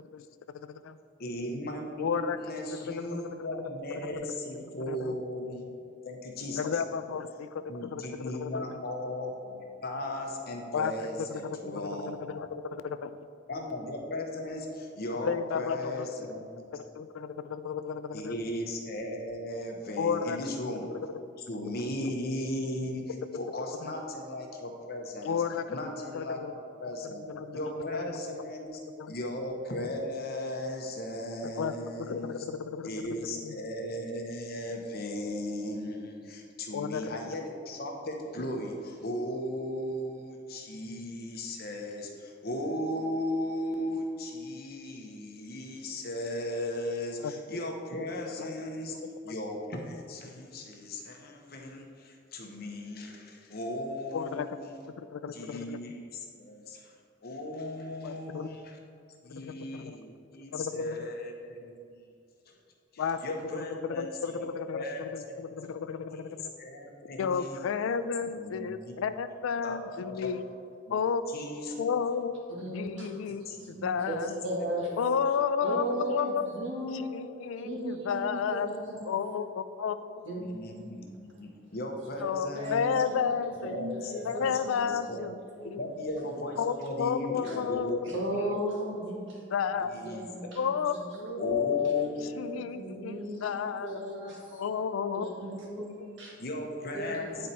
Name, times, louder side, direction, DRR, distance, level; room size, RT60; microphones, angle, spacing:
voice 1, 0.5-1.0 2.0-2.4 2.9-3.5 4.0-4.3 4.7-5.2 6.6-8.8 10.7-10.9 11.2-13.2 15.2-16.1 16.7-18.3 20.0-20.4 20.9-21.0 22.0-22.1 23.8-23.9 25.2-26.5 27.3-27.6 27.9-28.5 29.0-29.1 31.4-32.9 33.2-33.6 36.7-37.2 47.2-47.3 48.4-48.5 54.1-54.5 55.0-55.8 58.0-58.6 59.3-60.0 60.5-61.1 63.0-63.2 63.5-66.5 67.2-70.4 70.9-71.3 71.8-74.4 75.0-76.5 76.9-78.7 79.0-80.3 82.2-83.8 84.2-85.4 85.6-85.8 86.6-88.0 88.3-88.6 89.5-89.9 90.6-90.9 91.4-94.0 94.5-95.3, left 6 dB, 85° left, 12 dB, 0.4 m, -32 dB
voice 2, 1.2-5.7 6.0-6.8 7.7-12.4 13.5-16.8 18.1-20.9 21.5-25.4 25.7-28.8 29.1-32.4 32.8-49.0 49.2-54.7 55.3-56.9 57.2-58.8 59.2-62.1 62.5-62.6 62.9-65.1 66.3-67.7 68.4-69.0 69.6-70.3 70.9-71.0 71.3-71.9 73.5-73.7 74.5-74.7 80.4-85.2 85.7-88.3 89.9-90.5 91.4-92.4 96.4-97.5, left 1 dB, 50° left, 2 dB, 0.9 m, -37 dB
voice 3, 72.6-74.9 75.6-77.1 77.6-79.1 80.2-80.5 82.5-84.6 84.9-85.2 85.6-85.8 87.4-87.6 88.0-89.4 90.0-91.7 92.2-94.6 95.1-96.3 96.9-97.5, right 1 dB, 65° right, -3 dB, 1.6 m, -37 dB
9.4 x 4.4 x 4.1 m, 2.4 s
head